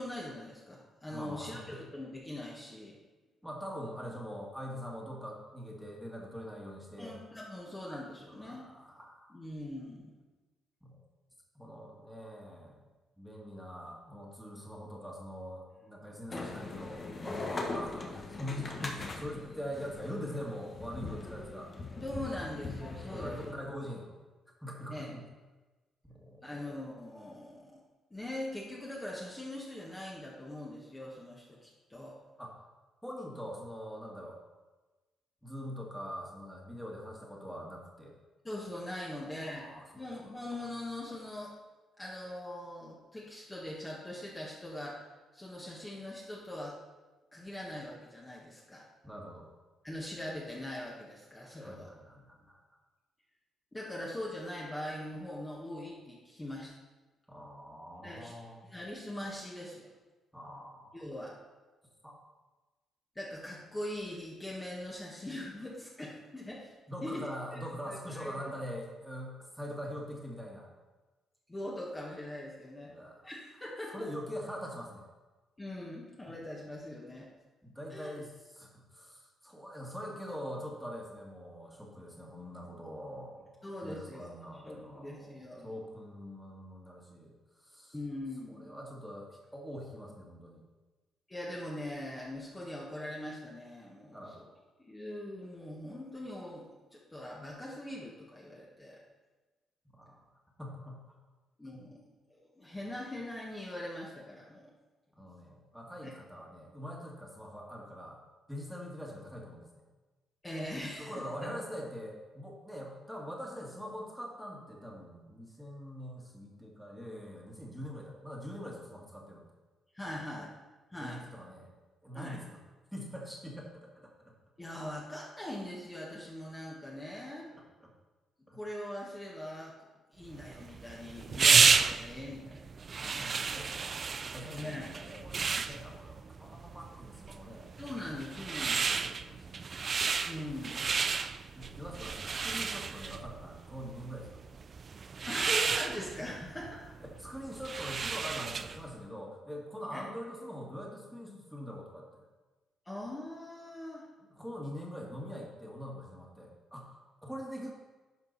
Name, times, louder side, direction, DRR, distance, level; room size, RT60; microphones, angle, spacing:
voice 1, 0.0-3.0 7.0-8.7 9.3-10.1 22.0-23.4 24.9-25.2 26.4-27.8 28.1-32.2 38.4-39.6 40.0-41.6 42.0-45.0 45.3-46.8 47.3-48.8 49.8-51.9 53.7-56.7 58.0-58.4 58.6-59.9 60.9-61.3 63.1-66.7 67.0-67.2 67.8-68.6 71.5-73.0 73.2-73.9 75.6-77.3 77.9-78.1 83.6-85.7 87.9-88.8 91.3-94.2 94.8-99.0 101.6-102.0 102.3-104.7 106.0-106.1 110.4-111.1 119.9-120.5 120.9-121.2 122.1-122.4 124.6-127.5 128.5-129.7 130.1-133.3 134.6-134.9 137.8-139.1 140.2-140.8 145.3-146.9 149.9-150.1 152.8-154.1, left 1 dB, 15° left, -4 dB, 1.6 m, -42 dB
voice 2, 1.1-1.8 3.4-7.2 8.3-9.3 10.8-11.0 11.5-12.8 13.2-21.7 23.1-24.1 24.6-25.2 26.0-26.5 32.4-32.5 33.0-34.4 35.4-38.2 39.1-39.9 40.1-40.3 49.0-49.5 51.6-52.6 57.3-58.6 60.3-61.0 62.0-62.2 66.9-70.7 72.9-73.2 73.9-75.1 77.6-88.0 88.5-90.6 94.1-94.4 99.9-100.3 100.6-101.1 101.7-101.8 105.2-108.2 108.5-109.9 111.0-119.5 120.2-120.3 120.9-121.7 122.0-122.6 122.9-124.3 127.5-127.9 128.5-128.6 133.0-134.0 134.3-137.7 138.0-138.7 139.0-139.7 141.5-144.4 147.0-152.2 154.2-157.7, equal, ahead, -2 dB, 2.0 m, -43 dB
sound 1, 16.3-23.5, left 3 dB, 35° left, 1.4 m, -41 dB
sound 2, 130.3-148.9, right 5 dB, 40° right, 0.4 m, -32 dB
11.0 x 5.3 x 4.2 m, 1.2 s
cardioid pair, 90°, 0 cm